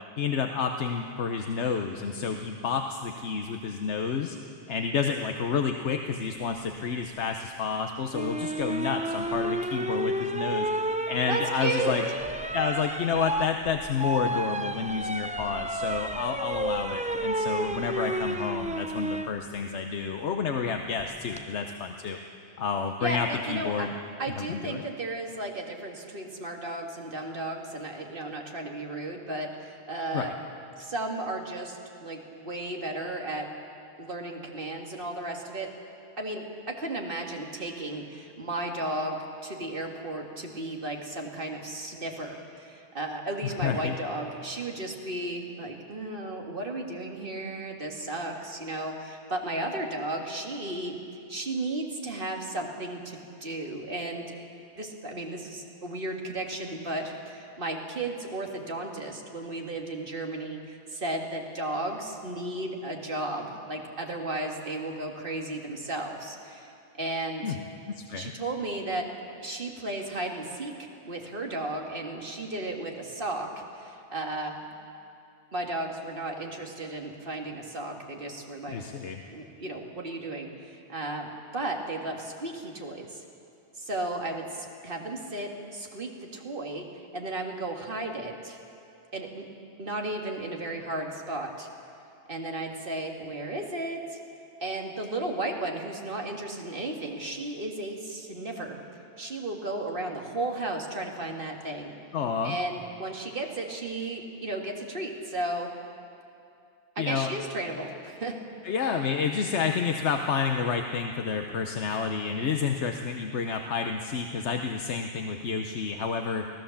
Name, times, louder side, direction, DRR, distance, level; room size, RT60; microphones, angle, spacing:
voice 1, 0.2-4.4 4.7-10.7 11.1-12.1 12.5-22.2 22.6-23.9 24.4-24.8 30.1-30.3 43.4-44.0 67.4-67.6 67.9-68.3 78.7-79.2 102.1-102.6 107.0-107.3 108.6-116.5, left 6 dB, 85° left, 5 dB, 1.2 m, -29 dB
sound 1, 8.1-19.3 21.0-21.4, right 1 dB, 10° right, 0.4 m, -31 dB
voice 2, 11.3-12.0 23.0-23.9 24.2-30.3 30.8-33.5 34.0-35.7 36.2-51.0 51.3-54.3 54.8-67.6 68.1-69.1 69.4-74.7 75.5-78.8 79.3-83.2 83.7-86.9 87.1-88.6 89.1-89.5 89.8-91.7 92.3-94.2 94.6-98.8 99.2-101.9 102.4-105.8 107.0-108.4, right 2 dB, 55° right, 1 dB, 2.2 m, -34 dB
24.5 x 16.5 x 7.2 m, 2.5 s
omnidirectional pair, 1.1 m